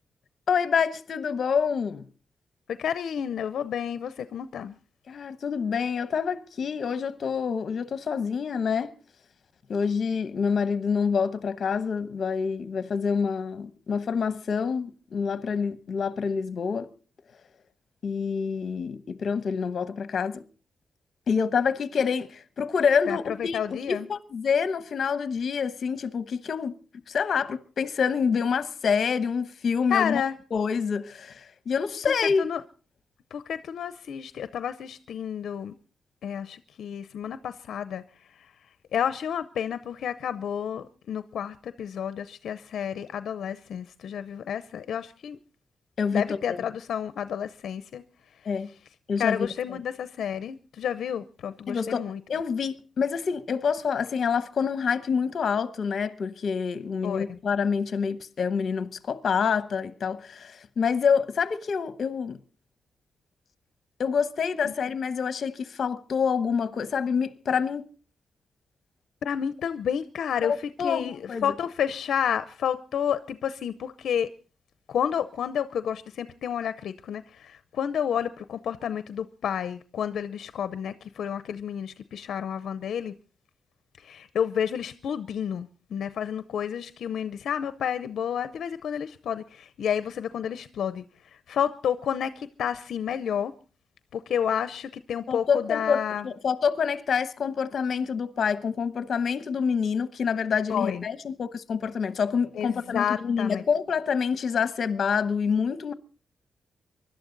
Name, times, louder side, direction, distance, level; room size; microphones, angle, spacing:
voice 1, 0.5-2.1 5.1-8.9 9.7-16.9 18.0-20.4 21.3-26.8 27.1-30.2 30.5-32.5 46.0-46.6 48.4-48.7 49.1-49.5 51.7-62.4 64.0-67.9 70.4-71.4 95.3-105.9, left 6 dB, 55° left, 1.0 m, -27 dB
voice 2, 2.7-4.8 23.1-24.1 29.9-30.4 32.4-32.6 33.3-35.8 36.2-38.0 38.9-45.4 46.1-48.0 49.2-52.2 57.0-57.4 64.6-64.7 69.2-70.5 70.8-74.3 74.9-83.1 84.0-91.0 91.5-93.5 94.1-96.3 100.7-101.1 102.5-103.6, left 8 dB, 80° left, 0.6 m, -30 dB
24.0 x 12.0 x 3.9 m
wide cardioid pair, 140°, 0 cm